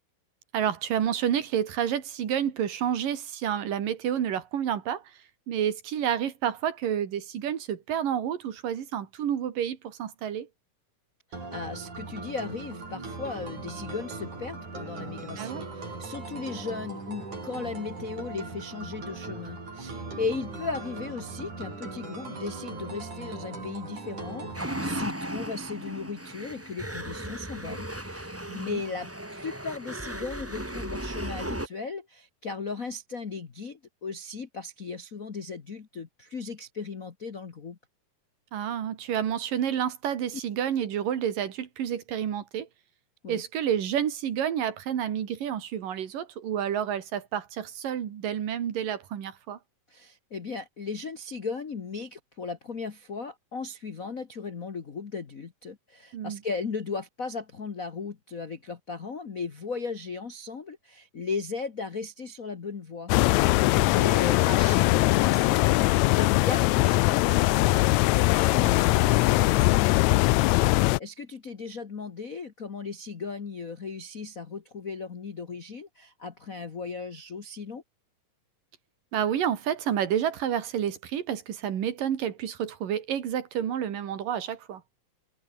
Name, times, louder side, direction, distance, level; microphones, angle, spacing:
voice 1, 0.5-5.0 5.5-10.5 15.4-15.6 28.5-28.8 38.5-42.7 43.3-49.6 56.1-56.4 63.8-63.9 79.1-84.8, right 9 dB, 80° right, 3.9 m, -29 dB
voice 2, 11.3-37.8 43.2-43.4 49.9-63.1 63.6-67.9 70.6-77.8, left 4 dB, 55° left, 0.9 m, -37 dB
sound 1, 11.3-25.0, right 3 dB, 65° right, 9.3 m, -39 dB
sound 2, 24.5-31.7, right 1 dB, 5° right, 2.0 m, -36 dB
sound 3, 63.1-71.0, left 20 dB, 85° left, 1.6 m, -21 dB
omnidirectional pair, 3.8 m